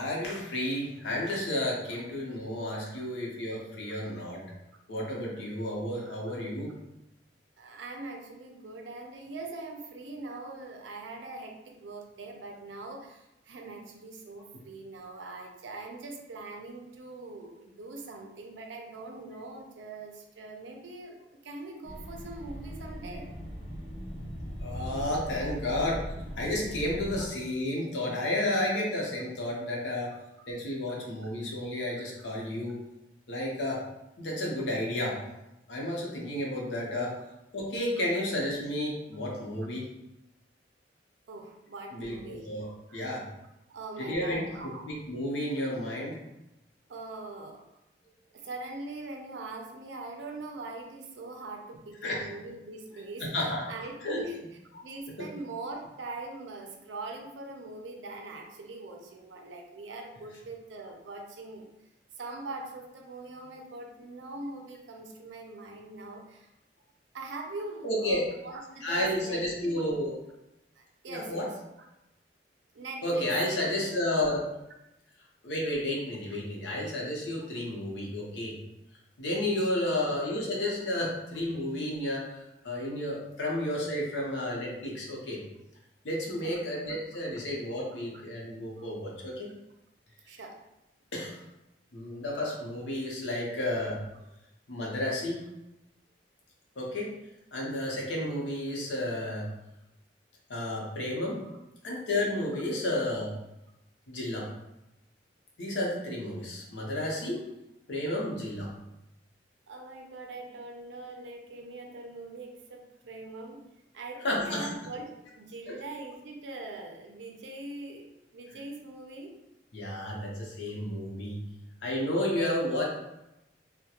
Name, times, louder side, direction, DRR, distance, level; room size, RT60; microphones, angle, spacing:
voice 1, 0.0-4.4 4.9-6.7 24.6-26.0 26.4-30.1 30.5-32.8 33.3-33.8 34.2-35.2 35.7-37.1 37.5-39.9 41.9-42.2 42.5-42.6 42.9-43.2 44.0-46.2 52.0-52.2 53.2-53.6 54.0-54.2 55.2-55.3 67.8-68.2 68.8-70.2 71.1-71.5 73.0-74.4 75.4-78.6 79.2-82.2 82.6-85.4 86.0-89.5 91.1-91.4 91.9-94.0 94.7-95.4 96.8-97.1 97.5-99.5 100.5-101.4 101.8-103.3 104.1-104.5 105.6-107.4 107.9-108.7 111.6-111.7 114.2-114.7 115.7-115.8 119.7-121.4 121.8-122.8, left 1 dB, 90° left, -3 dB, 0.7 m, -31 dB
voice 2, 6.0-6.4 7.6-23.3 29.8-29.9 32.2-32.3 41.3-42.5 42.9-43.0 43.7-44.9 46.9-47.6 48.3-54.4 54.8-61.7 62.2-66.5 67.1-69.8 70.8-71.5 72.7-73.3 79.4-79.5 80.1-80.2 82.8-83.0 84.4-84.5 86.4-86.6 87.1-87.2 88.1-88.2 88.8-88.9 90.3-90.6 101.4-101.6 109.7-113.6 113.9-119.3, right 2 dB, 80° right, 2 dB, 0.5 m, -42 dB
sound 1, 21.8-27.3, equal, 5° right, 0.6 m, -39 dB
2.3 x 2.1 x 2.8 m, 0.91 s
head